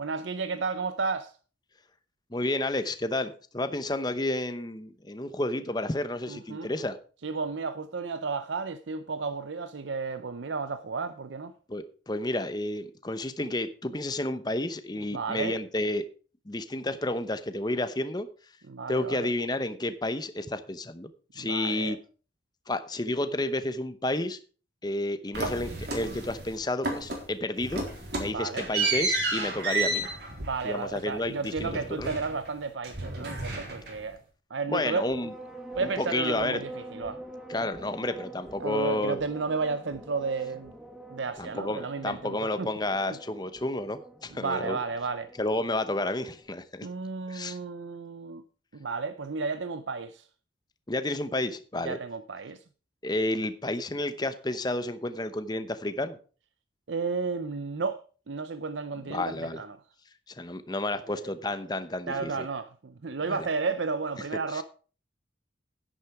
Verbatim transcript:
Buenas, Guille, ¿qué tal? ¿Cómo estás? Muy bien, Alex, ¿qué tal? Estaba pensando aquí en, en un jueguito para hacer, no sé si te Ujú. interesa. Sí, pues mira, justo he venido a trabajar y estoy un poco aburrido, así que pues mira, vamos a jugar, ¿por qué no? Pues, pues mira, eh, consiste en que tú pienses en un país y Vale, mediante distintas preguntas que te voy a ir haciendo, vale, tengo que vale, adivinar en qué país estás pensando. vale, Si, fa- si digo tres veces un país eh, y no es el, el que tú has pensado, pues he perdido, me dices qué vale, país es y me tocaría a mí. Y vale, vamos vale. O sea, haciendo ahí yo entiendo que distintos tú turnos. entenderás bastante países, ¿no? Entonces, porque... A ver, te Bueno, voy un, voy a un pensar en poquillo, a uno muy ver. difícil, va. Claro, no, hombre, pero No, que no, te- tampoco, no me vaya al centro de, de Asia, ¿no? Que no tampoco, me invente tampoco me lo uno. pongas chungo chungo, ¿no? Vale, vale, vale. Que luego me va a tocar a mí. Mm, vale, pues mira, ya tengo un país. ¿Ya tienes un país? Ya Vale. tengo un país. ¿El país en el que has pensado se encuentra en el continente africano? Eh, no, no se encuentra en continente Vale, vale. africano. O sea, no, no me lo has puesto tan, tan, tan Claro, claro, difícil. no. Lo iba a Vale. hacer, ¿eh? Pero bueno, primer error.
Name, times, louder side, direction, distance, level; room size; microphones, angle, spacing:
voice 1, 0.0-1.4 6.3-6.7 7.2-11.5 15.1-15.6 18.7-19.3 21.4-22.0 28.2-28.7 30.4-34.2 34.5-35.2 35.7-37.2 38.6-40.7 41.1-42.7 43.1-43.2 44.3-45.3 46.8-48.4 48.7-50.3 51.8-52.6 56.9-58.0 58.3-59.8 60.9-61.3 62.1-64.6, right 4 dB, 75° right, 0.6 m, -33 dB
voice 2, 2.3-7.0 11.7-16.0 16.5-18.3 18.9-22.0 22.7-24.4 24.8-27.8 28.2-30.1 30.6-31.7 32.0-32.1 34.7-35.3 35.8-36.6 37.5-39.2 41.4-44.8 45.4-46.9 47.3-47.6 50.9-52.0 53.0-56.2 59.1-59.6 60.4-62.5 63.3-63.5 64.5-64.6, left 1 dB, 20° left, 0.8 m, -31 dB
sound 1, 25.3-26.5 26.8-27.3 27.6-32.6 32.8-34.1, right 2 dB, 55° right, 3.9 m, -32 dB
sound 2, 34.7-46.5, right 2 dB, 5° right, 1.6 m, -45 dB
10.5 x 10.0 x 4.8 m
head